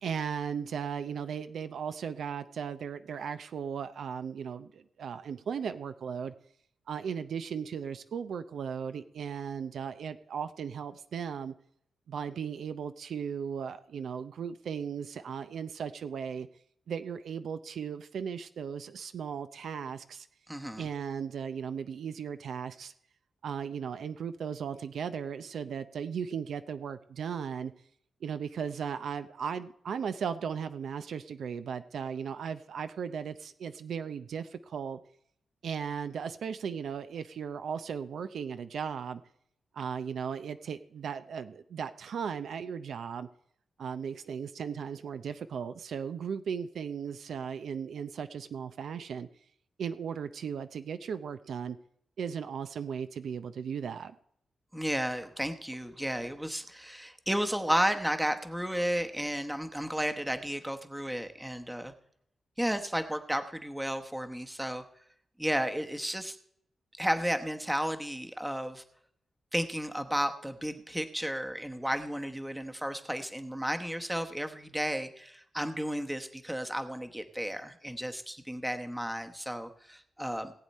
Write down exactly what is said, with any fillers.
And, uh, you know, they they've also got, uh, their their actual, um, you know, d uh, employment workload, uh, in addition to their school workload, and, uh, it often helps them by being able to, uh, you know, group things, uh, in such a way that you're able to finish those small tasks Mhm. and, uh, you know, maybe easier tasks, uh, you know, and group those all together so that, uh, you can get the work done, you know, because, uh, I I I myself don't have a master's degree, but, uh, you know, I've I've heard that it's it's very difficult, and especially, you know, if you're also working at a job, uh, you know, it take that, uh, that time at your job, uh, makes things ten times more difficult, so grouping things, uh, in in such a small fashion in order to, uh, to get your work done is an awesome way to be able to do that. Yeah, thank you. Yeah, it was it was a lot, and I got through it, and I'm I'm glad that I did go through it, and, uh, yeah, it's, like, worked out pretty well for me, so, yeah, it it's just have that mentality of thinking about the big picture and why you wanna do it in the first place, and reminding yourself every day, "I'm doing this because I wanna get there," and just keeping that in mind, so, um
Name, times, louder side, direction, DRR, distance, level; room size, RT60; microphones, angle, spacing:
voice 1, 0.0-6.3 6.9-11.5 12.1-16.5 16.9-20.3 20.8-22.9 23.4-27.7 28.2-35.0 35.6-39.2 39.7-43.3 43.8-49.3 49.8-51.8 52.2-54.2, right 7 dB, 75° right, 11 dB, 0.5 m, -36 dB
voice 2, 20.5-20.9 54.7-61.9 62.6-64.8 65.4-66.4 66.9-68.8 69.5-80.5, equal, 5° right, 7 dB, 1.0 m, -33 dB
18.5 x 8.1 x 4.2 m, 0.67 s
cardioid pair, 105°, 0 cm